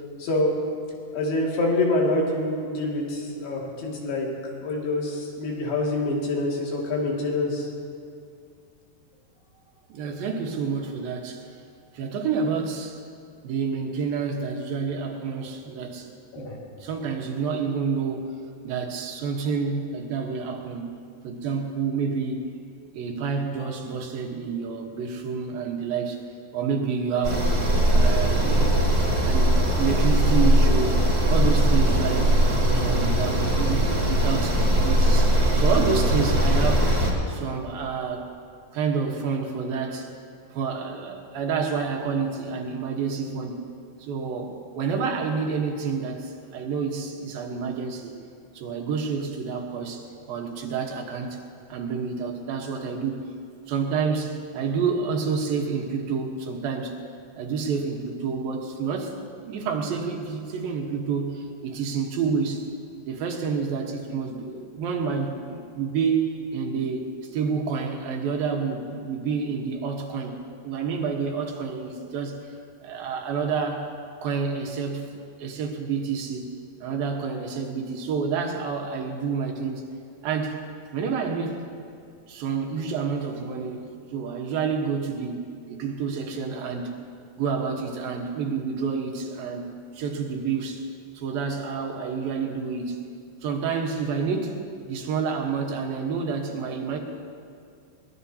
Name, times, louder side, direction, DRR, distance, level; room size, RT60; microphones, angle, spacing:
voice 1, 0.2-0.5 1.1-4.3 4.6-7.7 16.3-16.6, left 2 dB, 85° left, -3 dB, 4.4 m, -26 dB
voice 2, 9.9-11.5 11.9-13.0 13.4-16.5 16.8-18.3 18.6-21.0 21.2-22.5 22.9-26.2 26.5-27.5 27.9-38.3 38.7-40.1 40.5-43.6 44.0-48.1 48.5-51.4 51.7-53.2 53.7-57.0 57.4-59.1 59.5-62.7 63.1-72.5 72.8-73.9 74.2-75.1 75.4-76.5 76.8-79.8 80.2-80.6 80.9-81.7 82.3-85.4 85.7-87.0 87.4-90.8 91.1-93.1 93.4-94.6 94.9-97.0, right 5 dB, 70° right, 1 dB, 3.0 m, -29 dB
sound 1, 27.2-37.1, right 1 dB, 20° right, 2.2 m, -20 dB
22.5 x 19.5 x 2.8 m, 2.4 s
omnidirectional pair, 4.4 m